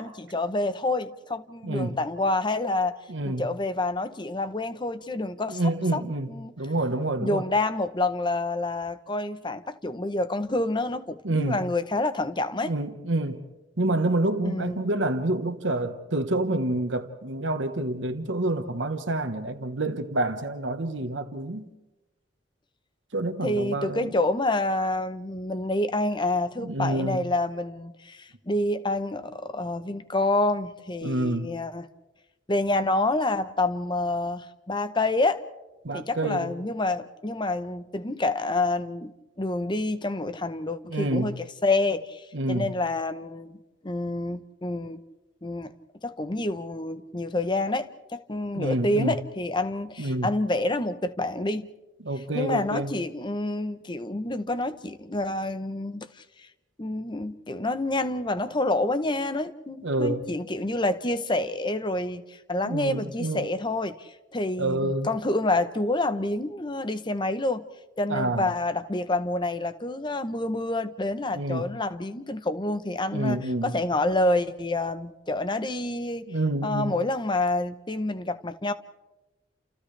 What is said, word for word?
chỉ trở về thôi, không ừ. đường tặng quà hay là ừ. trở về và nói chuyện làm quen thôi, chứ đừng có sốc ừ, sốc ừ, ừ. đúng rồi đúng rồi đúng dồn rồi. đam một lần là là coi phản tác dụng. Bây giờ con Hương nó nó cũng ừ. là người khá là thận trọng ấy. ừ, ừ. Nhưng mà nếu mà lúc ừ. anh không biết là ví dụ lúc trở từ chỗ mình gặp nhau đấy từ đến chỗ Hương là khoảng bao nhiêu xa nhỉ? Anh còn lên kịch bản xem nói cái gì nó hợp lý. Chỗ đấy thì từ cái chỗ mà mình đi ăn à thứ ừ. bảy này là mình đi ăn ở uh, Vincom thì ừ. uh, về nhà nó là tầm ba uh, cây á thì chắc cây. là nhưng mà nhưng mà tính cả đường đi trong nội thành đôi khi ừ. cũng hơi kẹt xe ừ. cho nên là um, um, um, chắc cũng nhiều nhiều thời gian đấy, chắc nửa ừ. tiếng đấy thì anh ừ. anh vẽ ra một kịch bản đi. Okay, nhưng mà okay. nói chuyện kiểu đừng có nói chuyện uh, kiểu nó nhanh và nó thô lỗ quá nha. Nói, ừ. nói chuyện kiểu như là chia sẻ rồi lắng nghe ừ. và chia sẻ thôi. Thì ừ. con Hương là chúa làm biếng đi xe máy luôn, cho nên à. và đặc biệt là mùa này là cứ mưa mưa đến là ừ. trời nó làm biếng kinh khủng luôn. Thì anh ừ. có thể ngỏ lời thì uh, chở nó đi ừ. uh, mỗi lần mà team mình gặp mặt nhau.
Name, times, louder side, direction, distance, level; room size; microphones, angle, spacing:
voice 1, 0.0-2.9 3.2-5.6 5.9-6.0 6.3-6.5 7.2-12.7 14.4-14.8 23.4-31.9 32.5-35.4 35.9-39.1 39.4-43.6 43.8-45.0 45.4-45.7 46.0-51.7 52.3-56.1 56.4-56.5 56.8-67.6 68.0-76.3 76.6-78.7, left 2 dB, 25° left, 0.8 m, -28 dB
voice 2, 1.6-2.0 3.1-3.4 5.5-6.3 6.6-7.4 11.2-11.6 12.6-13.4 13.8-21.7 23.1-24.1 26.6-27.2 31.0-31.5 35.8-36.5 40.9-41.3 42.3-42.7 48.6-49.2 50.0-50.3 52.0-52.9 59.8-60.2 62.6-63.5 64.6-65.1 68.1-68.5 71.3-71.6 73.1-73.8 76.3-76.9, right 2 dB, 70° right, 1.3 m, -28 dB
30.0 x 28.5 x 3.4 m
head